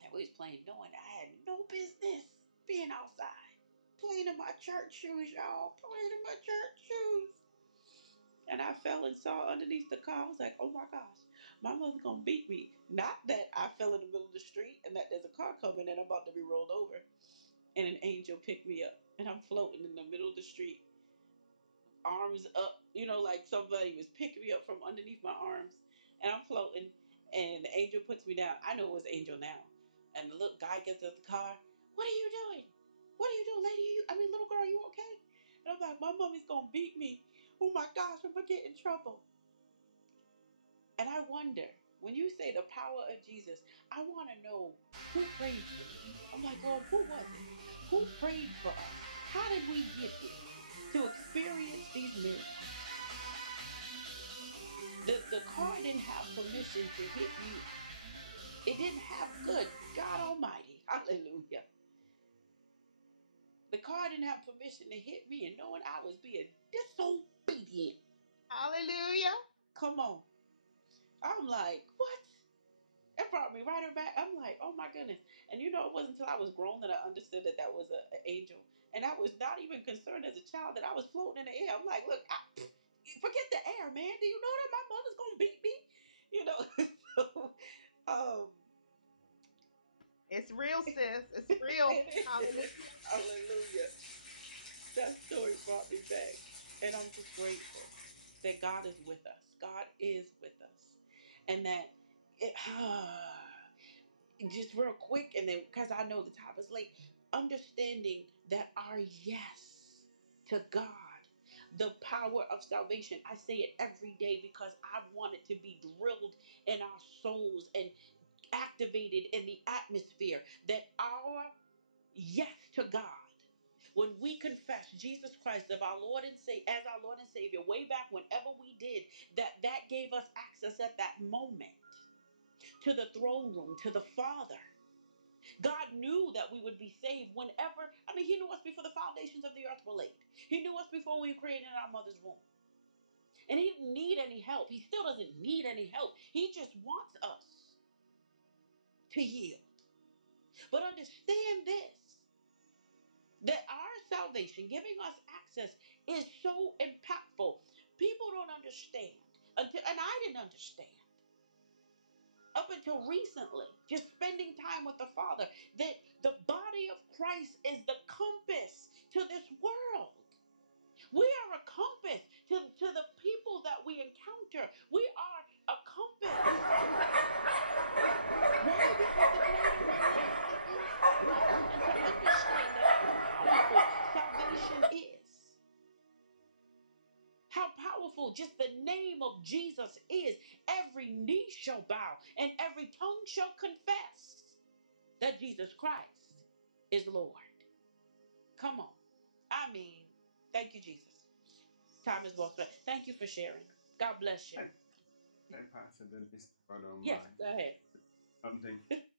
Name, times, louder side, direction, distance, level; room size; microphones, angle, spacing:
voice 1, 0.0-2.3 2.7-3.5 4.0-7.3 7.9-17.5 17.8-20.8 22.0-26.9 27.3-29.9 30.1-32.6 33.0-39.2 41.0-41.8 42.0-44.8 45.1-57.8 58.7-61.6 63.8-67.9 69.8-70.2 71.2-72.4 73.2-78.6 78.9-82.7 83.0-88.5 91.5-92.7 93.0-94.5 95.0-96.4 96.8-97.9 98.4-100.7 101.1-101.9 102.4-104.1 104.3-110.1 110.5-111.2 111.5-118.1 118.5-121.5 122.1-123.3 123.8-132.2 132.6-134.7 135.4-142.4 143.3-147.7 149.1-149.6 150.5-151.9 153.4-161.0 162.4-170.1 171.0-176.4 178.6-185.5 185.8-185.9 187.5-194.5 195.2-196.4 196.9-197.7 198.2-198.9 199.5-200.1 200.5-201.2 201.5-203.7 204.0-204.6 207.0-207.7 208.9-209.0, right 4 dB, 45° right, 0.4 m, -38 dB
sound 1, 44.9-60.3, right 2 dB, 20° right, 0.9 m, -46 dB
voice 2, 68.5-69.4 90.3-91.9 92.3-92.6, left 3 dB, 60° left, 0.4 m, -34 dB
sound 2, 90.5-99.1, left 1 dB, 10° left, 0.9 m, -53 dB
sound 3, 176.2-184.9, right 1 dB, 85° right, 0.6 m, -30 dB
voice 3, 205.5-207.3 208.5-208.8, left 3 dB, 35° left, 0.9 m, -47 dB
5.5 x 2.8 x 2.3 m
figure-of-eight pair, 155°, 5 cm